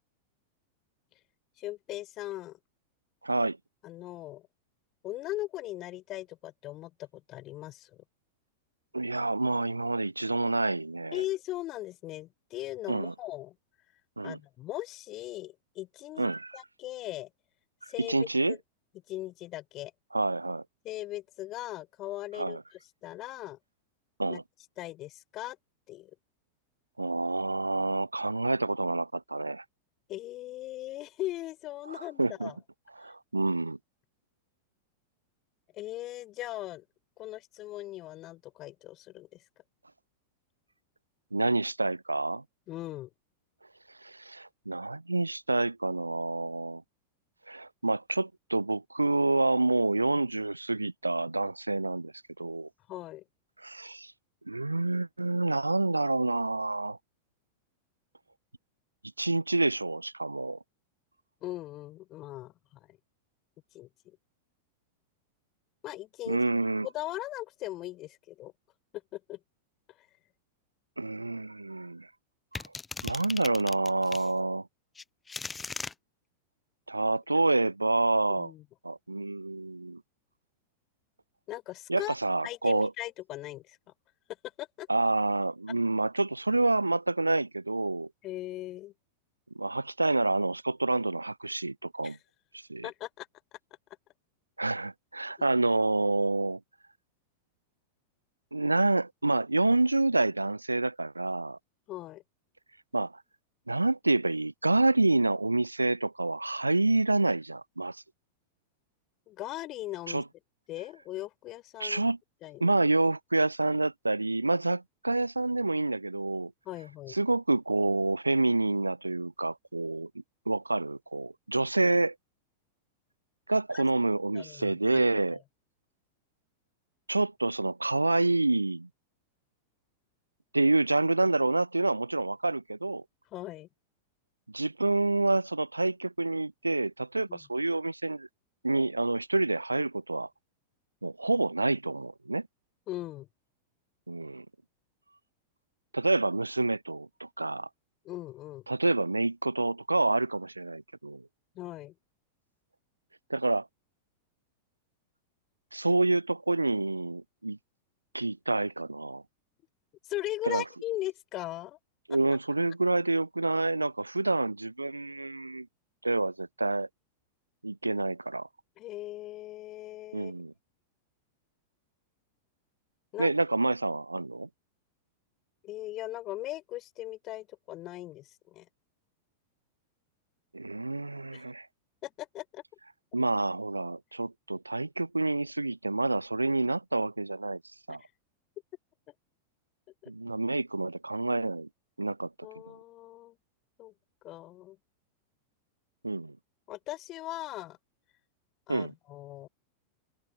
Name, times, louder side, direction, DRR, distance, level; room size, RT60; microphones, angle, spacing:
voice 1, 1.6-2.6 3.8-4.4 5.0-7.9 11.1-13.6 14.2-16.3 16.5-17.3 17.9-18.6 19.1-19.9 20.8-23.6 24.3-24.4 24.8-25.6 25.9-26.1 30.1-32.6 35.7-36.9 37.2-39.4 42.7-43.1 52.9-53.2 61.4-63.0 63.7-64.2 65.8-66.6 66.8-68.5 69.1-69.4 78.3-78.6 81.5-82.1 82.4-83.8 84.6-84.9 88.2-88.9 92.0-92.2 92.8-93.3 95.4-95.5 101.9-102.2 109.3-110.2 110.7-112.0 112.4-112.7 116.7-117.2 123.7-123.8 124.3-125.1 133.3-133.7 137.3-137.4 142.9-143.3 148.0-148.6 151.6-151.9 160.0-161.8 168.8-170.3 173.1-173.3 175.6-178.7 181.3-181.4 182.0-182.6 190.0-190.1 192.4-193.4 193.8-193.9 194.2-194.8 196.7-197.8 198.7-199.5, left 16 dB, 35° left, 5.2 m, -39 dB
voice 2, 3.2-3.6 8.9-11.2 12.9-13.1 14.2-14.4 16.2-16.6 17.8-18.6 20.1-20.6 22.3-22.6 24.2-24.4 27.0-29.6 31.9-32.5 33.0-33.8 41.3-42.4 44.0-46.8 47.5-52.7 53.6-54.1 54.5-57.0 59.2-60.6 66.3-66.9 71.0-72.1 72.5-72.6 73.0-74.7 76.9-78.5 78.8-80.0 81.9-82.9 84.9-88.1 89.6-92.2 92.5-92.9 94.6-96.6 98.5-101.6 102.9-103.2 103.7-108.0 110.1-110.2 111.8-112.2 112.6-116.5 117.1-120.1 120.5-122.1 123.5-125.4 127.1-128.9 130.5-133.0 134.5-138.3 138.6-140.3 141.0-142.5 144.1-144.5 145.9-147.7 148.7-151.3 153.3-153.7 155.7-157.6 158.1-159.2 160.5-160.6 162.1-165.7 166.0-166.9 167.6-168.5 170.1-170.5 173.2-174.5 180.5-181.7 183.1-187.6 187.9-188.0 190.1-191.7 192.0-192.3 196.0-196.4 198.7-198.9, right 2 dB, 85° right, 0.5 m, -28 dB
sound 1, 72.5-74.3 74.9-75.9, left 4 dB, 15° left, 1.1 m, -38 dB
open air
figure-of-eight pair, 90°, 0 cm